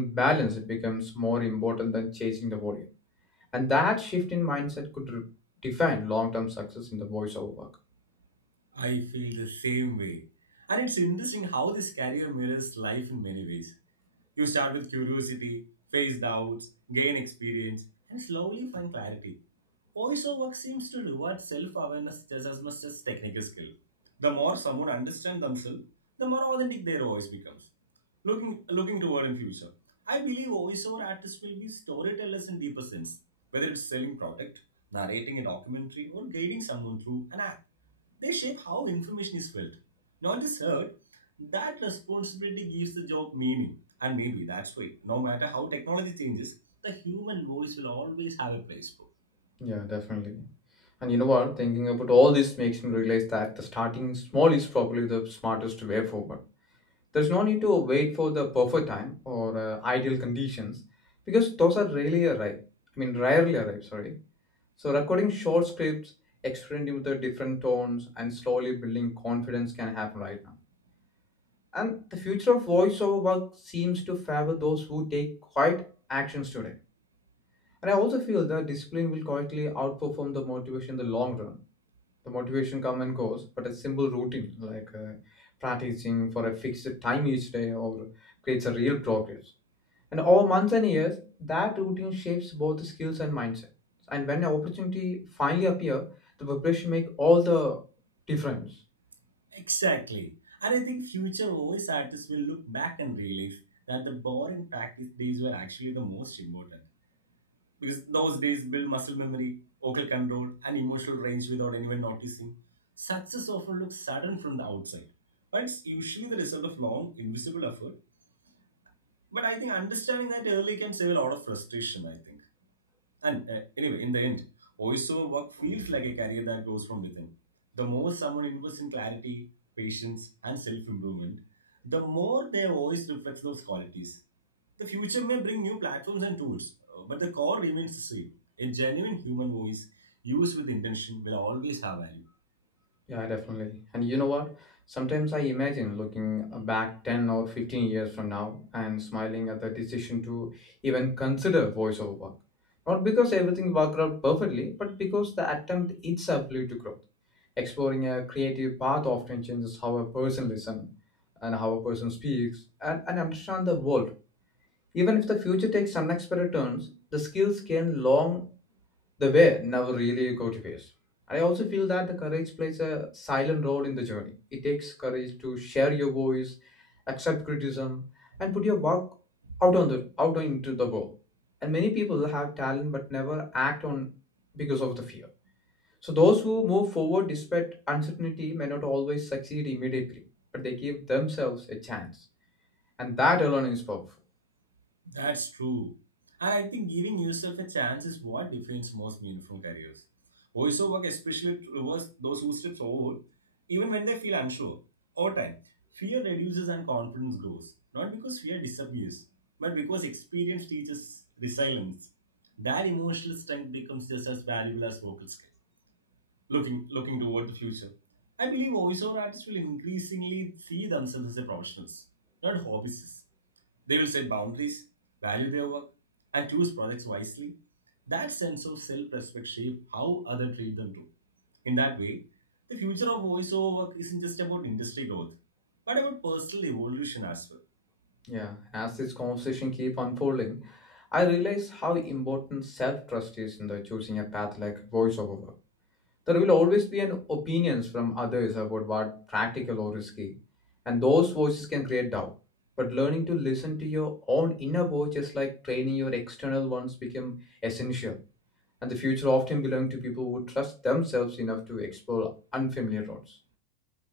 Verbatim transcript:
balance becomes more important than chasing the volume. And that shift in mindset could re- define long term success in the voiceover work. I feel the same way. And it's interesting how this career mirrors life in many ways. You start with curiosity, face doubts, gain experience, and slowly find clarity. Voiceover work seems to reward self awareness just as much as technical skill. The more someone understands themselves, the more authentic their voice becomes. Looking, looking toward in future, I believe voiceover artists will be storytellers in deeper sense, whether it's selling product, narrating a documentary, or guiding someone through an act. They shape how information is felt, not just heard. That responsibility gives the job meaning, and maybe that's why, no matter how technology changes, the human voice will always have a place, bro. Yeah, definitely. And you know what? Thinking about all this makes me realize that the starting small is probably the smartest way forward. There's no need to wait for the perfect time or uh, ideal conditions because those are really arrive. I mean, rarely arrive. Sorry. So recording short scripts, experimenting with the different tones, and slowly building confidence can happen right now. And the future of voiceover work seems to favor those who take quiet actions today. And I also feel that discipline will quietly outperform the motivation in the long run. The motivation come and goes, but a simple routine like uh, practicing for a fixed time each day or creates a real progress. And over months and years, that routine shapes both the skills and mindset. And when an opportunity finally appear, the preparation make all the difference. Exactly. And I think future voice artists will look back and realize that the boring practice days were actually the most important. Because those days build muscle memory, vocal control, and emotional range without anyone noticing. Success often looks sudden from the outside, but it's usually the result of long, invisible effort. But I think understanding that early can save a lot of frustration, I think. And uh, anyway, in the end, voiceover work feels like a career that goes from within. The more someone invests in clarity, patience, and self improvement, the more their voice reflects those qualities. The future may bring new platforms and tools, uh, but the core remains the same. A genuine human voice used with intention will always have value. Yeah, definitely. And you know what? Sometimes I imagine looking back ten or fifteen years from now and smiling at the decision to even consider voiceover work. Not because everything worked out perfectly, but because the attempt itself led to growth. Exploring a creative path often changes how a person listens and how a person speaks and, and understand the world. Even if the future takes unexpected turns, the skills gained along the way never really go to waste. I also feel that the courage plays a silent role in the journey. It takes courage to share your voice, accept criticism, and put your work out on the out into the world. And many people have talent but never act on because of the fear. So those who move forward despite uncertainty may not always succeed immediately, but they give themselves a chance. And that alone is powerful. That's true. And I think giving yourself a chance is what defines most meaningful careers. Voiceover work especially rewards those who step forward even when they feel unsure. Over time, fear reduces and confidence grows. Not because fear disappears, but because experience teaches resilience. That emotional strength becomes just as valuable as vocal skill. Looking looking toward the future, I believe voiceover artists will increasingly see themselves as professionals, not hobbyists. They will set boundaries, value their work, and choose projects wisely. That sense of self-respect shape how others treat them too. In that way, the future of voiceover work isn't just about industry growth, but about personal evolution as well. Yeah, as this conversation keep unfolding, I realize how important self-trust is in the choosing a path like voiceover work. There will always be an opinions from others about what practical or risky, and those voices can create doubt. But learning to listen to your own inner voice, just like training your external ones, become essential. And the future often belongs to people who trust themselves enough to explore unfamiliar roads.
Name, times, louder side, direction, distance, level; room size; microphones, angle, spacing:
voice 1, 0.0-2.8 3.5-5.2 5.6-7.7 49.6-50.5 51.0-56.4 57.1-60.8 61.3-62.6 63.0-64.2 64.8-66.1 66.4-70.5 71.7-76.7 77.8-81.6 82.3-85.1 85.6-88.1 88.5-89.4 90.1-93.6 94.1-96.1 96.4-97.8 98.3-98.7 143.1-144.5 145.0-150.5 150.8-152.3 152.9-156.9 157.6-160.9 161.4-162.5 162.8-164.1 164.9-168.5 169.2-170.8 171.3-176.5 177.1-178.0 178.4-179.1 179.6-181.1 181.6-184.1 184.5-185.2 186.0-190.2 190.5-192.1 193.0-194.0 238.3-245.5 246.3-250.3 250.9-252.3 252.8-258.1 258.8-263.2, left 3 dB, 20° left, 2.4 m, -28 dB
voice 2, 8.7-10.2 10.7-13.7 14.4-15.6 15.9-17.8 18.1-19.3 19.9-23.7 24.2-25.8 26.2-27.7 28.2-29.7 30.1-33.1 33.5-34.5 34.9-37.6 38.2-39.7 40.2-40.9 41.4-43.7 44.0-46.5 46.8-48.9 99.5-103.6 103.9-106.8 107.8-112.5 113.0-115.1 115.5-117.9 119.3-122.4 123.2-124.4 124.8-127.3 127.7-129.4 129.8-131.4 131.8-134.2 134.8-138.3 138.6-142.2 195.1-195.9 196.4-200.0 200.5-203.2 203.7-204.8 205.2-205.6 205.9-209.2 209.6-212.0 212.6-215.4 216.5-217.9 218.4-222.0 222.4-223.1 223.9-224.8 225.2-225.9 226.3-227.5 228.1-231.0 231.6-232.2 232.7-235.3 235.9-237.6, right 3 dB, 75° right, 0.7 m, -31 dB
5.6 x 3.8 x 2.5 m
figure-of-eight pair, 90°, 0 cm